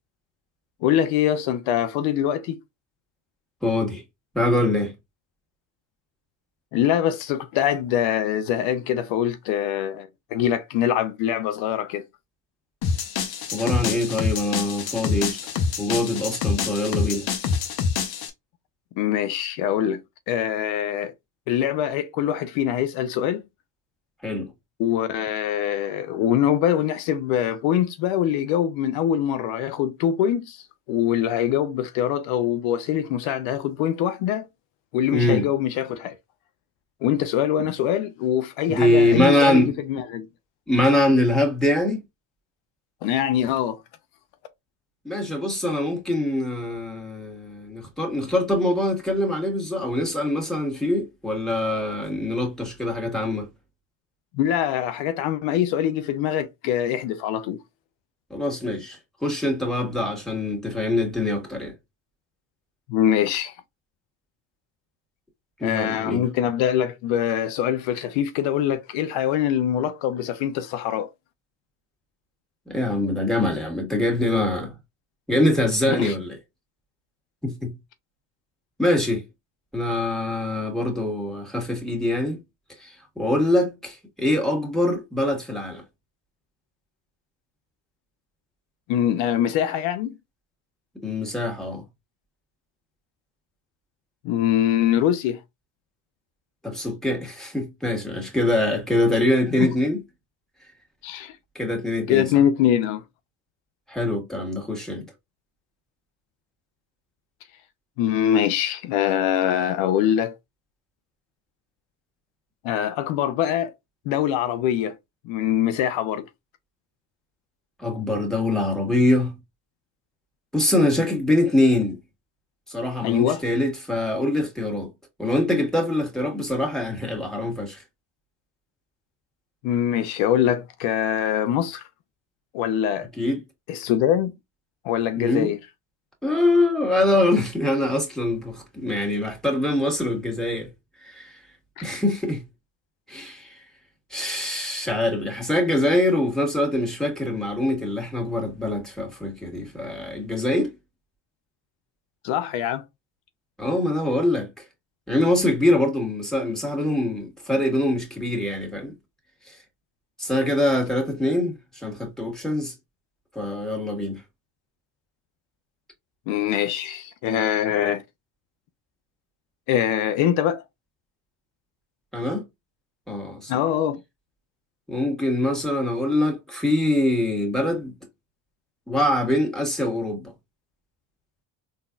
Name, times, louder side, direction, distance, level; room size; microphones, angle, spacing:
voice 1, 0.8-2.6 6.7-12.0 19.0-20.0 20.3-21.1 21.5-23.4 24.8-30.6 30.9-34.5 34.9-36.1 37.0-40.3 43.0-43.8 54.3-57.6 62.9-63.5 65.6-71.1 75.9-76.1 88.9-90.2 94.2-95.4 99.6-99.7 101.0-101.3 102.1-103.0 108.0-110.3 112.6-113.7 114.1-115.0 115.3-116.3 123.0-123.4 129.6-131.8 132.5-133.1 133.7-134.3 134.8-135.6 141.8-141.9 152.2-152.8 166.3-168.0 169.7-170.6 173.5-174.0, left 10 dB, 75° left, 0.6 m, -23 dB
voice 2, 3.6-4.0 4.3-4.9 13.5-15.4 15.8-17.3 24.2-24.5 35.1-35.5 38.7-39.8 40.7-42.0 45.0-53.5 58.3-61.7 65.6-66.2 72.7-74.7 75.3-76.4 77.4-77.8 78.8-79.2 79.7-82.4 82.8-85.8 91.0-91.8 96.6-100.0 101.5-102.4 103.9-105.0 117.8-119.4 120.5-122.0 122.7-124.9 125.2-127.8 133.2-133.4 135.2-135.5 136.2-140.7 141.0-141.4 141.8-142.4 143.1-143.6 144.1-150.7 153.6-154.5 155.1-158.9 160.2-162.7 163.3-164.2 172.1-172.4 173.1-173.5 174.9-177.9 178.9-180.3, left 1 dB, ahead, 1.6 m, -23 dB
sound 1, 12.8-18.3, left 6 dB, 55° left, 0.9 m, -26 dB
3.9 x 2.7 x 2.3 m
supercardioid pair, 80°, 46 cm